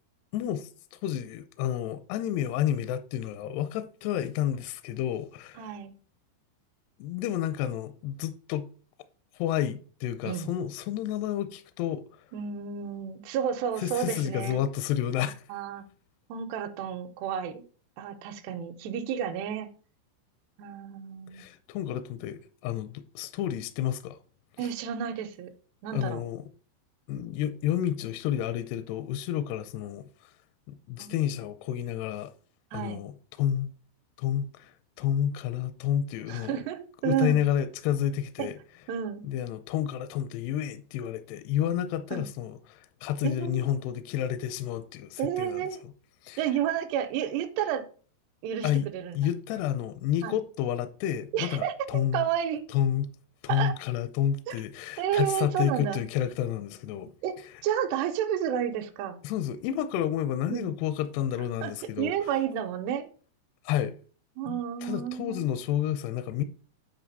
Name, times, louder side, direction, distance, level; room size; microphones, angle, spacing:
voice 1, 0.3-5.6 7.0-8.7 9.4-12.0 13.8-15.4 21.3-24.2 25.9-26.4 27.1-30.0 30.7-32.3 32.7-33.7 34.2-36.6 37.0-38.5 39.2-45.6 46.2-46.4 48.6-48.9 49.2-52.3 52.7-53.1 53.4-57.1 59.2-62.1 63.7-64.0 64.5-66.4, left 11 dB, 85° left, 2.4 m, -30 dB
voice 2, 5.6-5.9 10.2-10.5 12.3-14.6 15.5-15.8 16.3-17.6 18.0-19.7 20.6-21.4 24.6-25.5 25.8-26.2 31.0-31.2 32.7-33.0 36.3-37.4 38.4-38.5 38.9-39.3 42.1-42.3 43.2-43.6 45.2-45.8 46.4-47.9 48.4-49.2 50.2-50.4 51.3-52.6 53.5-53.7 54.5-54.6 55.0-56.0 57.0-57.4 57.6-59.2 60.5-60.7 61.6-61.7 62.0-63.1 64.4-65.4, right 9 dB, 80° right, 2.7 m, -31 dB
9.1 x 4.7 x 4.0 m
omnidirectional pair, 5.3 m